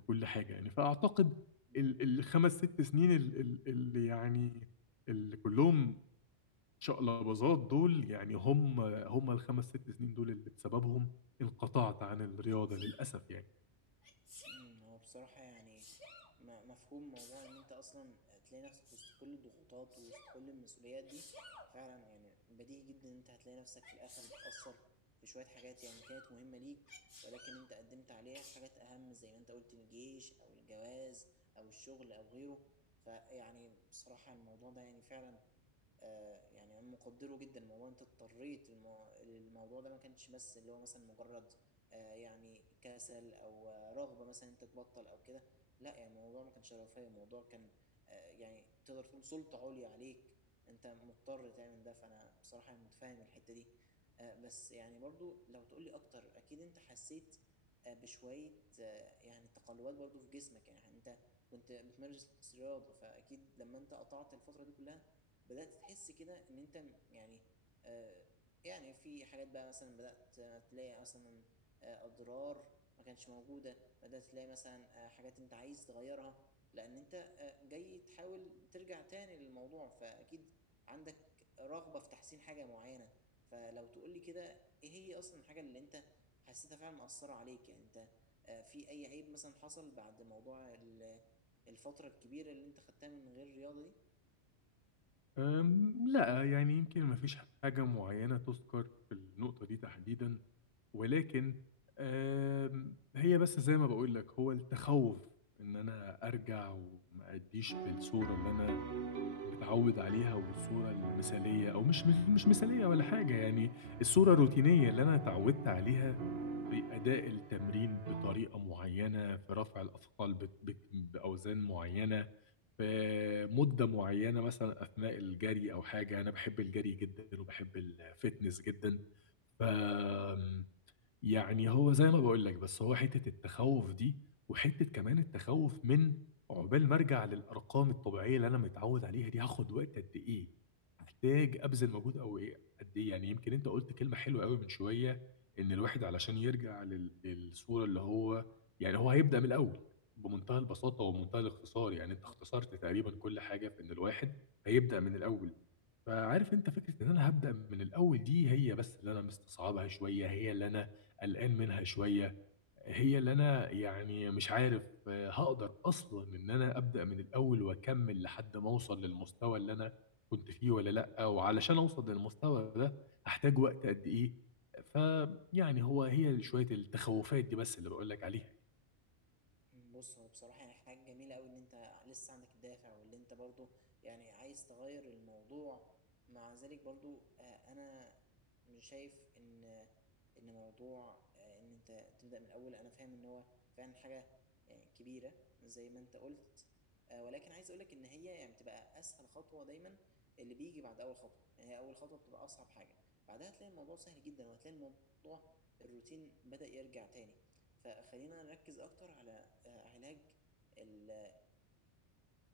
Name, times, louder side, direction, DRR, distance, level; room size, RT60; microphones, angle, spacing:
voice 1, 0.0-1.3 1.7-4.7 5.1-6.0 6.8-11.1 11.4-13.4 95.4-100.4 100.9-101.5 102.0-105.2 105.6-108.8 109.4-116.2 116.7-119.9 120.2-122.3 122.8-129.0 129.6-130.6 131.2-134.1 134.5-136.2 136.5-140.5 141.2-145.2 145.6-148.4 148.8-149.8 150.2-154.3 154.6-155.5 156.1-156.7 157.0-160.9 161.2-162.3 162.8-169.9 170.3-172.9 173.2-174.3 174.7-178.4, left 6 dB, 65° left, 14 dB, 1.5 m, -35 dB
Sneeze, 12.5-13.0 14.0-14.6 15.5-16.3 17.2-17.7 18.6-19.2 19.9-20.4 21.1-21.7 23.8-24.7 25.5-26.3 26.9-27.7 28.3-28.6, left 2 dB, 90° left, 3.3 m, -56 dB
voice 2, 14.4-15.8 16.4-21.2 21.7-24.8 25.2-26.8 27.2-31.2 31.5-32.6 33.1-35.4 36.0-41.5 41.9-45.4 45.8-47.7 48.1-50.2 50.7-57.2 57.8-61.2 61.5-65.0 65.4-67.4 67.8-68.2 68.6-71.4 71.8-72.7 73.0-76.4 76.7-80.5 80.9-81.2 81.6-83.1 83.5-84.6 84.8-86.1 86.4-88.1 88.4-91.2 91.7-93.9 110.1-110.3 130.1-130.4 152.0-152.4 176.4-176.6 179.7-185.8 186.3-188.2 188.7-189.9 190.3-193.5 193.7-194.3 194.7-196.4 197.1-200.0 200.4-201.3 201.6-202.9 203.3-205.0 205.2-205.4 205.8-207.3 207.8-210.2 210.8-211.3, equal, 5° right, 6 dB, 3.1 m, -56 dB
sound 1, 107.7-118.4, right 4 dB, 60° right, 1.5 m, -43 dB
29.0 x 18.0 x 7.4 m, 0.69 s
omnidirectional pair, 1.2 m